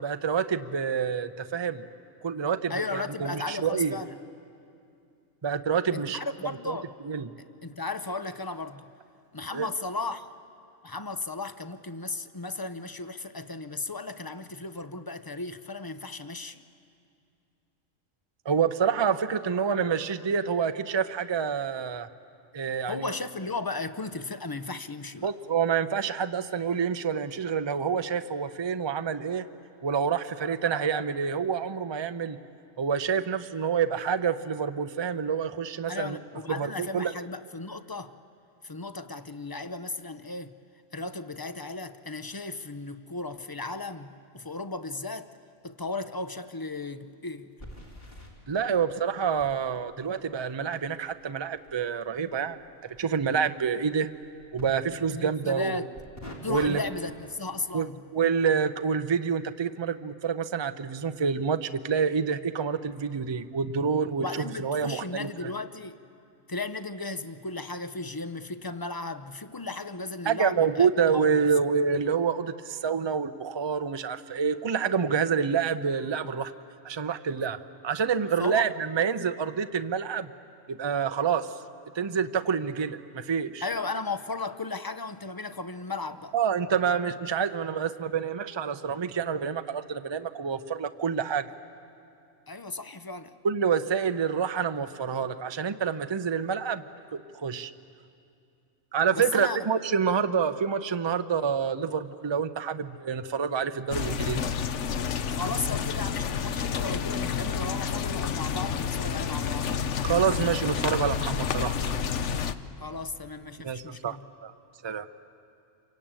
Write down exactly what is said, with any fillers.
بقت رواتب آه، انت فاهم، كل رواتب ايوه الرواتب يعني بقت مش عاليه خالص شويه، فعلا. بقت رواتب انت مش عارف بقت رواتب برضه، تقل. انت عارف هقول لك انا برضه، محمد صلاح محمد صلاح كان ممكن مس مثلا يمشي ويروح فرقه تانيه، بس هو قال لك انا عملت في ليفربول بقى تاريخ، فانا ما ينفعش امشي. هو بصراحة فكرة ان هو ما يمشيش ديت، هو اكيد شاف حاجة آه، هو يعني. شاف اللي هو بقى ايقونه الفرقه ما ينفعش يمشي. بص، هو ما ينفعش حد اصلا يقول لي يمشي ولا ما يمشيش غير اللي هو هو شايف هو فين وعمل ايه، ولو راح في فريق تاني هيعمل ايه. هو عمره ما يعمل، هو شايف نفسه ان هو يبقى حاجة في ليفربول، فاهم؟ اللي هو يخش مثلا ايوه، في وبعدين انا ليفربول يقول فاهمك حاجه لك. بقى في النقطه في النقطه بتاعت اللعيبه مثلا ايه، الراتب بتاعتها عالت. انا شايف ان الكوره في العالم وفي اوروبا بالذات اتطورت قوي بشكل ايه. لا، هو بصراحة دلوقتي بقى الملاعب هناك حتى ملاعب آه، رهيبة، يعني انت بتشوف الملاعب ايه ده، وبقى في فلوس جامدة و... الاستادات، طرق وال... اللعب ذات نفسها اصلا. وال... والفيديو، انت بتيجي تتفرج تتفرج مثلا على التلفزيون في الماتش، بتلاقي ايه ده، ايه كاميرات الفيديو دي والدرون، وتشوف وبعدين زوايا بتخش النادي مختلفة. دلوقتي تلاقي النادي مجهز من كل حاجه، في جيم، في كام ملعب، في كل حاجه مجهزه ان حاجة اللاعب يبقى موجودة و... متمرس. واللي هو أوضة الساونا والبخار ومش عارفة ايه، كل حاجة مجهزة للاعب، اللاعب الراحة، عشان راحة اللاعب، عشان الم- فهو اللاعب لما ينزل أرضية الملعب يبقى خلاص، تنزل تاكل النجيلة مفيش. ايوه، انا موفر لك كل حاجه وانت ما بينك وبين الملعب بقى. اه، انت ما مش مش عايز، انا بس ما بنامكش على سيراميك يعني، ولا بنامك على الارض، انا بنامك وبوفر لك كل حاجه، ايوه صح فعلا. كل وسائل الراحه انا موفرها لك، عشان انت لما تنزل الملعب تخش. على بس فكره، في انا ماتش النهارده في ماتش النهارده ليفربول، لو انت حابب نتفرجوا عليه في الدوري الانجليزي. خلاص لو كده هنحكي ماتش كده ونكون نتكلم طالما فاضي مع بعض ونتفرج عليه مع بعض. خلاص ماشي، نتفرج على محمد صلاح. خلاص تمام، ماشي، مفيش ماشي، صح. مشكله. سلام.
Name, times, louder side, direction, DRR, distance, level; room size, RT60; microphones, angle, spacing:
voice 1, 0.0-1.8 2.2-4.0 5.4-6.2 6.7-6.8 7.0-7.3 9.5-9.7 18.4-22.1 22.5-23.1 25.2-29.5 29.8-32.4 32.8-36.2 36.5-37.1 48.5-54.1 54.5-55.8 56.5-56.8 57.7-57.9 58.1-64.2 64.6-65.5 70.3-76.5 76.8-77.6 77.8-80.3 80.7-81.6 81.9-83.6 86.3-91.5 93.4-96.8 97.1-97.7 98.9-104.5 110.0-112.0 113.6-114.5 114.8-115.1, right 6 dB, 25° right, 10 dB, 0.6 m, -27 dB
voice 2, 2.7-4.1 5.9-6.9 7.4-8.9 9.3-10.3 10.8-16.6 22.9-25.3 35.9-38.1 38.6-40.5 40.9-45.3 45.6-47.5 55.1-55.9 56.4-58.0 64.2-66.0 66.5-70.9 78.4-78.6 83.6-86.3 92.5-93.3 99.1-99.6 105.3-109.7 112.8-114.2, left 3 dB, 25° left, 11 dB, 0.5 m, -35 dB
sound 1, 47.6-48.3 49.4-54.6 55.9-56.7 57.1-57.4 62.0-62.1 63.1-63.2, left 1 dB, 45° left, 4.1 m, -48 dB
sound 2, 103.9-112.5, left 7 dB, 65° left, 1.1 m, -29 dB
28.0 x 23.5 x 8.9 m, 2.5 s
omnidirectional pair, 1.4 m